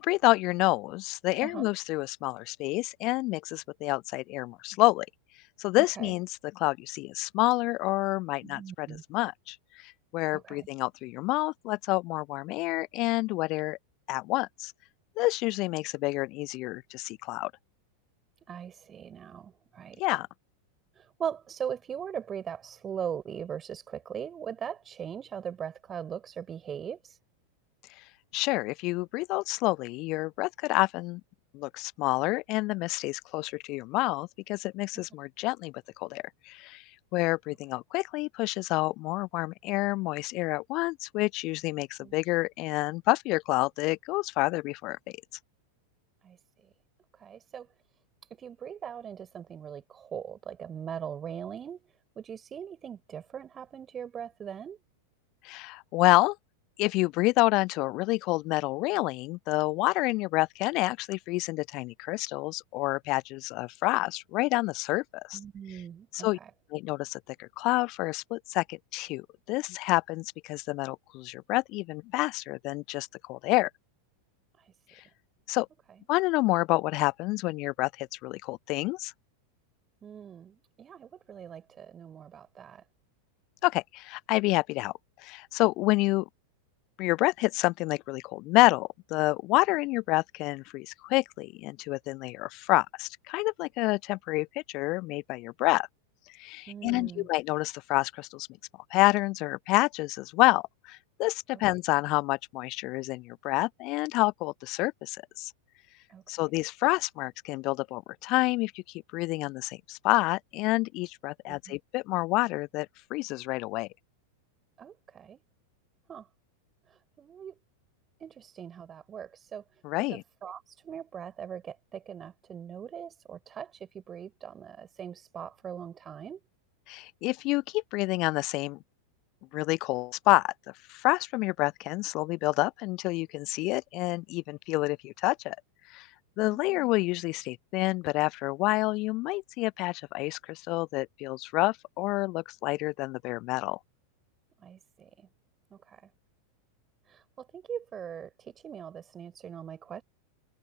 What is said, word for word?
Breathe out your nose. The air Uh-huh. moves through a smaller space and mixes with the outside air more slowly. So, this Okay. means the cloud you see is smaller or might not spread Mhm. as much. Where Okay. breathing out through your mouth lets out more warm air and wet air at once. This usually makes a bigger and easier to see cloud. I see now. Right. Yeah. Well, so if you were to breathe out slowly versus quickly, would that change how the breath cloud looks or behaves? Sure, if you breathe out slowly, your breath could often look smaller and the mist stays closer to your mouth because it mixes more gently with the cold air. Where breathing out quickly pushes out more warm air, moist air at once, which usually makes a bigger and puffier cloud that goes farther before it fades. I see. Okay. So if you breathe out into something really cold, like a metal railing, would you see anything different happen to your breath then? Well, if you breathe out onto a really cold metal railing, the water in your breath can actually freeze into tiny crystals or patches of frost right on the surface. Mm, So you okay. might notice a thicker cloud for a split second too. This happens because the metal cools your breath even faster than just the cold air. I see. So, Okay. want to know more about what happens when your breath hits really cold things? Mm, yeah, I would really like to know more about that. Okay, I'd be happy to help. So, when you your breath hits something like really cold metal, the water in your breath can freeze quickly into a thin layer of frost, kind of like a temporary picture made by your breath. And you Mm, might notice the frost crystals make small patterns or patches as well. This okay. depends on how much moisture is in your breath and how cold the surface is. So Okay. these frost marks can build up over time if you keep breathing on the same spot, and each breath adds Mhm. a bit more water that freezes right away. Okay. Huh. Really interesting how that works. So, does the Right. frost from your breath ever get thick enough to notice or touch if you breathed on the same spot for a long time? If you keep breathing on the same really cold spot, the frost from your breath can slowly build up until you can see it and even feel it if you touch it. The layer will usually stay thin, but after a while, you might see a patch of ice crystal that feels rough or looks lighter than the bare metal. I see. Okay. Well, thank you for teaching me all this and answering all my questions.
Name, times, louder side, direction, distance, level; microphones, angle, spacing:
voice 1, 0.0-5.1 5.6-6.3 6.6-13.8 14.1-14.7 15.2-17.5 20.0-20.3 28.3-31.2 31.5-36.8 37.1-45.0 55.4-56.4 56.8-65.4 66.1-66.4 66.7-73.7 75.5-75.7 76.1-79.1 83.6-84.9 85.2-86.3 87.0-95.9 96.4-98.5 98.9-105.5 106.3-108.8 109.1-113.9 119.8-120.2 126.9-128.8 129.5-130.5 130.9-135.6 135.9-136.1 136.4-143.8, left 22 dB, 40° left, 0.5 m, -28 dB
voice 2, 5.7-6.1 8.4-9.0 10.3-10.7 18.5-20.2 20.9-27.2 34.9-35.0 42.0-42.2 46.2-46.4 47.1-47.7 48.4-51.8 52.2-54.8 65.3-66.5 74.6-74.7 80.0-82.9 96.7-97.3 101.5-101.6 106.1-106.4 111.5-111.8 114.8-115.4 116.1-116.3 116.9-117.6 118.2-119.6 119.9-126.4 136.4-136.9 144.6-145.3 145.7-146.1 147.1-150.0, right 8 dB, 25° right, 5.4 m, -40 dB
figure-of-eight pair, 90°, 0 cm